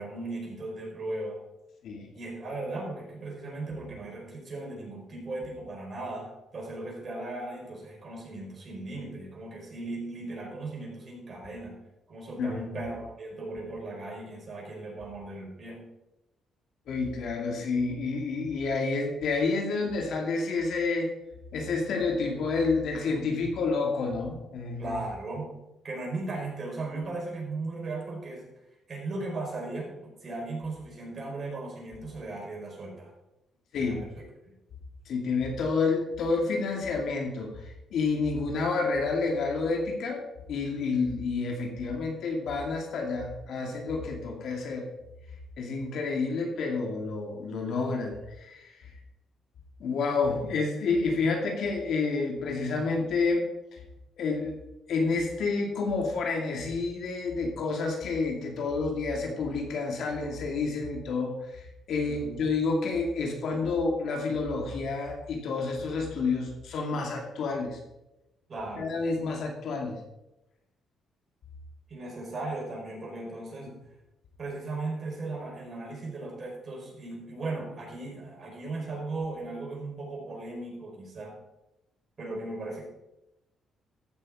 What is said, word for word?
muñequitos de prueba. Sí. Y es la verdad, porque es que precisamente porque no hay restricciones de ningún tipo ético para nada, tú haces lo que se te da la gana y entonces es conocimiento sin límite, es como que sí, li- literal conocimiento sin cadena, como soltar un Ujú. perro hambriento por ahí por la calle y quién sabe a quién le pueda morder el pie. Uy, claro, sí, y, y- y ahí es, de ahí es de donde sale sí, ese, ese estereotipo del, del científico loco, ¿no? Eh, Claro, que no es ni tan este, o sea, a mí me parece que es muy real porque es, es lo que pasaría si a alguien con suficiente hambre de conocimiento se le da rienda suelta. Déjame sí, explicarte. sí, tiene todo el, todo el financiamiento y ninguna barrera legal o ética y, y, y efectivamente van hasta allá, hacen lo que toca hacer. Es increíble, pero lo, lo logran. Wow, es, y, y fíjate que eh, precisamente en, en este como frenesí de, de cosas que, que todos los días se publican, salen, se dicen y todo, eh, yo digo que es cuando la filología y todos estos estudios son más actuales, Claro. cada vez más actuales. Y necesarios también, porque entonces precisamente es el, ana- el análisis de los textos y, y bueno, aquí, aquí yo me salgo en algo que es un poco polémico quizá, pero que me parece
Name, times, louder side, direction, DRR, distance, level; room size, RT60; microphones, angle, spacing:
voice 1, 0.0-1.4 2.1-11.7 12.1-15.8 24.8-25.5 25.8-28.4 28.9-33.1 33.8-34.1 62.0-62.4 68.5-68.9 71.9-73.7 74.4-81.4 82.2-82.8, right 2 dB, 40° right, -2 dB, 4.8 m, -37 dB
voice 2, 16.9-21.1 21.5-25.0 33.7-34.0 35.1-37.5 37.9-40.2 40.5-44.8 45.6-48.6 49.8-53.4 54.2-54.5 54.9-61.6 61.9-67.8 68.8-70.0, left 4 dB, 70° left, 2 dB, 2.5 m, -29 dB
14.0 x 6.5 x 4.9 m, 0.94 s
cardioid pair, 90°, 0 cm